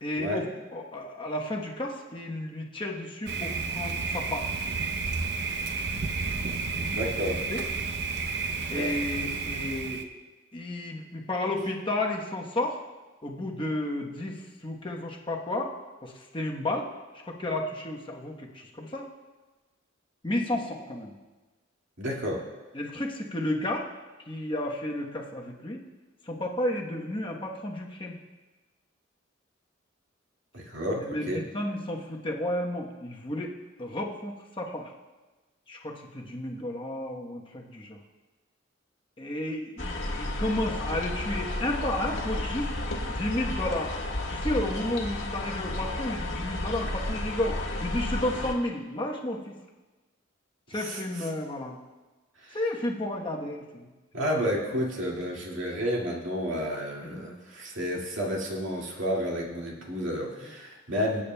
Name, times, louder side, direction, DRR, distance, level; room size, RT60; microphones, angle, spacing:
voice 1, 0.0-0.4 0.7-4.5 7.5-7.6 8.7-10.0 10.5-12.8 13.2-15.7 16.0-19.0 20.2-21.1 22.7-23.9 24.3-25.8 26.3-28.1 31.0-34.9 35.7-38.0 39.2-42.7 43.0-43.9 44.3-49.6 50.7-51.8 52.5-53.9 57.0-57.3 60.4-60.5, left 1 dB, 25° left, 0 dB, 1.0 m, -32 dB
Thunder, 3.3-10.0, right 4 dB, 55° right, 0.7 m, -31 dB
voice 2, 6.9-7.4 8.7-8.9 22.0-22.4 30.5-31.4 50.7-51.0 52.4-52.6 54.1-61.2, equal, 70° right, -2 dB, 2.1 m, -31 dB
sound 1, 39.8-48.5, left 1 dB, 85° left, 1.6 m, -32 dB
24.5 x 8.5 x 2.2 m, 1.2 s
head